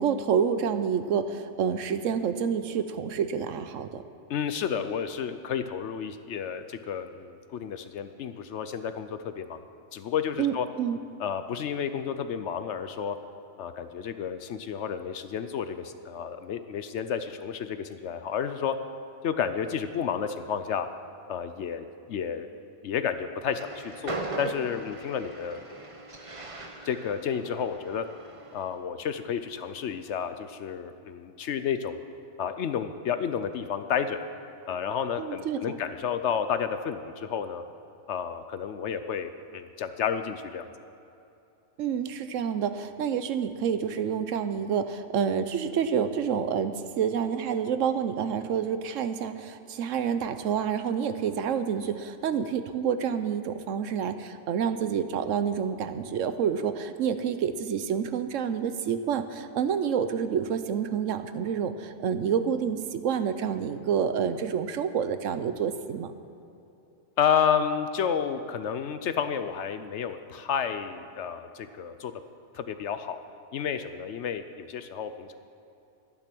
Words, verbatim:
够投入这样的一个呃时间和精力去从事这个爱好的。嗯，是的，我是可以投入一也这个嗯固定的时间，并不是说现在工作特别忙，只不过就是说，嗯嗯呃，不是因为工作特别忙而说，啊、感觉这个兴趣或者没时间做这个呃没没时间再去从事这个兴趣爱好，而是说就感觉即使不忙的情况下，呃，也也也感觉不太想去做。但是嗯，听了你的这个建议之后，我觉得啊、我确实可以去尝试一下，就是嗯，去那种啊、运动比较运动的地方待着，啊、然后呢，可嗯，能对的。可能感受到大家的氛围之后呢，啊、可能我也会嗯想加入进去这样子。嗯，是这样的。那也许你可以就是用这样的一个，呃，就是这种这种呃积极的这样一个态度，就包括你刚才说的，就是看一下其他人打球啊，然后你也可以加入进去。那你可以通过这样的一种方式来，呃，让自己找到那种感觉，或者说你也可以给自己形成这样的一个习惯。呃，那你有就是比如说形成养成这种呃一个固定习惯的这样的一个呃这种生活的这样的一个作息吗？嗯，就可能这方面我还没有太呃这个做的特别比较好，因为什么呢？因为有些时候平常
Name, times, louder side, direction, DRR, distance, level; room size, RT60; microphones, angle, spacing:
voice 1, 0.0-4.0 10.4-11.0 35.2-35.8 41.8-66.1, right 7 dB, 70° right, 10 dB, 1.0 m, -28 dB
voice 2, 4.3-9.6 9.9-10.7 11.2-13.2 13.6-18.7 19.2-20.9 21.3-22.5 22.8-25.6 26.8-28.1 28.5-32.0 32.4-34.2 34.7-37.6 38.1-40.7 67.2-72.1 72.5-73.2 73.5-75.4, left 7 dB, 65° left, 10 dB, 0.8 m, -31 dB
Train, 23.4-28.7, right 2 dB, 30° right, 0.8 m, -39 dB
12.5 x 10.5 x 6.0 m, 2.8 s
omnidirectional pair, 1.4 m